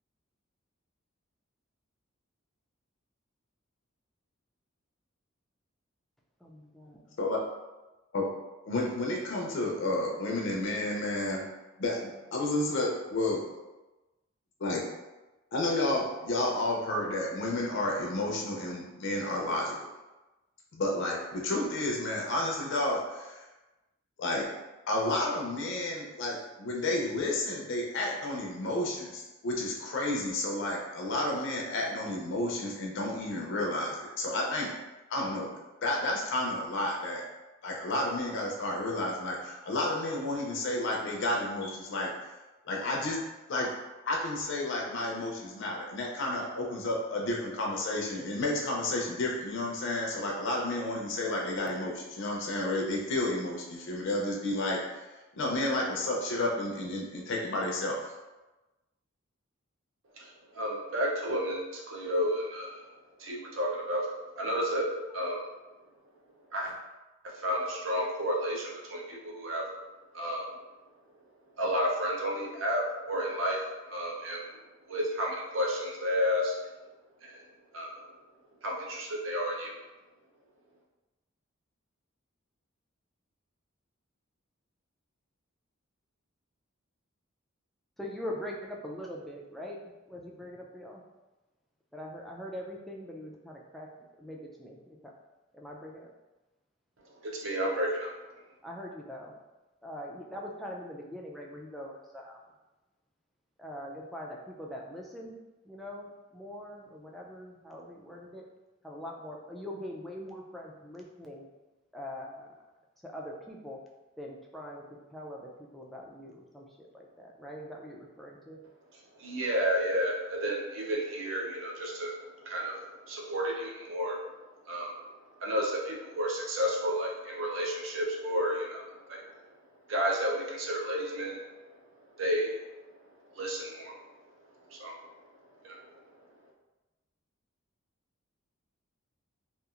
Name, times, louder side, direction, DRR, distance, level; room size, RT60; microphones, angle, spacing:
voice 1, 6.4-6.9 88.0-91.0 91.9-93.9 94.2-95.1 95.5-96.1 98.6-99.3 99.8-102.4 103.6-105.4 105.6-108.5 108.8-111.5 111.9-112.6 113.0-113.9 114.2-118.6, left 1 dB, ahead, -2 dB, 0.3 m, -42 dB
voice 2, 8.7-11.5 11.8-13.5 14.6-14.8 15.5-19.7 20.7-23.5 24.2-24.5 24.9-34.7 35.1-35.5 35.8-37.3 37.6-42.4 42.7-43.2 43.5-43.7 44.0-55.0 55.3-58.1, left 1 dB, 60° left, -1 dB, 0.5 m, -31 dB
voice 3, 60.1-62.9 63.2-64.1 64.4-65.5 66.5-66.7 67.2-69.6 70.1-70.5 71.6-74.5 74.9-76.5 77.2-77.4 77.7-78.0 78.6-79.7 97.2-98.1 119.2-122.1 122.4-124.2 124.7-124.9 125.4-129.3 129.9-131.5 132.2-132.6 133.3-134.0 134.7-134.9 135.6-135.9, equal, 70° right, -2 dB, 0.6 m, -31 dB
2.9 x 2.4 x 2.4 m, 1.1 s
head